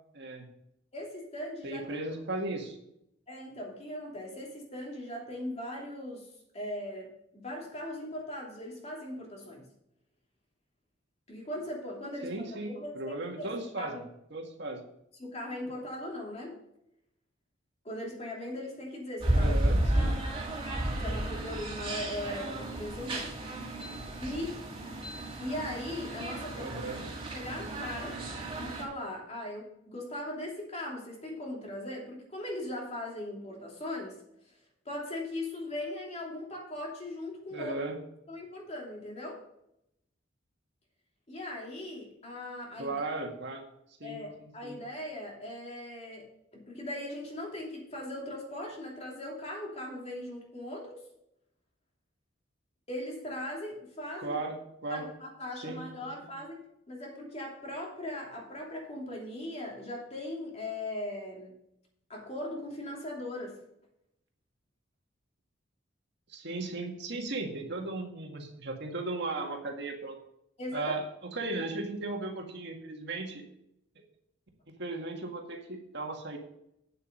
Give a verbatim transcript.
É, Esse stand tem já empresas que fazem isso. É, então, o que que acontece? Esse stand já tem vários, é, vários carros importados, eles fazem importações. Porque quando, você, põe- quando eles põem Sim, na sim, rua, você provavelmente vê se todos o fazem, carro, todos fazem. se o carro é importado ou não, né? Quando eles põem à venda, eles têm que dizer se o carro é Aham, sim. importado, se a matrícula original é, é coisa ou não. E, e aí, a nossa proposta é chegar no cara e falar, ah, eu gostava desse carro, vocês têm como trazer? Porque como eles já fazem importações, pode ser que isso venha em algum pacote junto com outros que Aham, estão importando, entendeu? E aí, a, a claro, ideia, claro. Sim, sim, a sim. ideia é... Porque daí a gente não tem que fazer o transporte, né? Trazer o carro, o carro vem junto com outros, eles trazem, fazem, Claro, pagam claro. uma taxa Sim, sim, maior, sim. fazem, mas é porque a própria, a própria companhia já tem é, acordo com financiadoras. Sim, sim, sim, sim, tem todo um, um- já tem toda uma, uma cadeia pronta. Exatamente. Ah, ô, Karina, deixa eu te interromper um pouquinho, infelizmente. Infelizmente eu vou ter que dar uma saída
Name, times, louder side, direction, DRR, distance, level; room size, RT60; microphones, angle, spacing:
voice 1, 0.1-0.5 1.6-2.8 12.2-13.9 14.3-14.8 19.3-20.1 23.8-24.1 26.6-27.0 37.5-38.0 42.8-43.6 44.0-44.8 54.2-55.0 55.6-56.1 66.3-70.2 70.7-73.4 74.8-76.4, right 2 dB, 60° right, 2 dB, 1.8 m, -36 dB
voice 2, 0.9-2.0 3.3-6.3 6.5-9.7 11.3-13.5 13.8-14.0 15.2-16.6 17.8-20.1 20.9-23.7 24.2-24.5 25.4-26.8 27.3-28.2 28.6-34.2 34.8-37.8 38.3-39.4 41.3-43.0 44.0-51.0 52.9-54.4 54.9-56.6 56.9-61.6 62.1-63.6 70.6-71.0 71.6-71.7, left 1 dB, 35° left, -1 dB, 2.8 m, -39 dB
sound 1, 19.2-28.8, right 1 dB, 25° right, 2.3 m, -32 dB
9.0 x 7.4 x 5.2 m, 0.78 s
head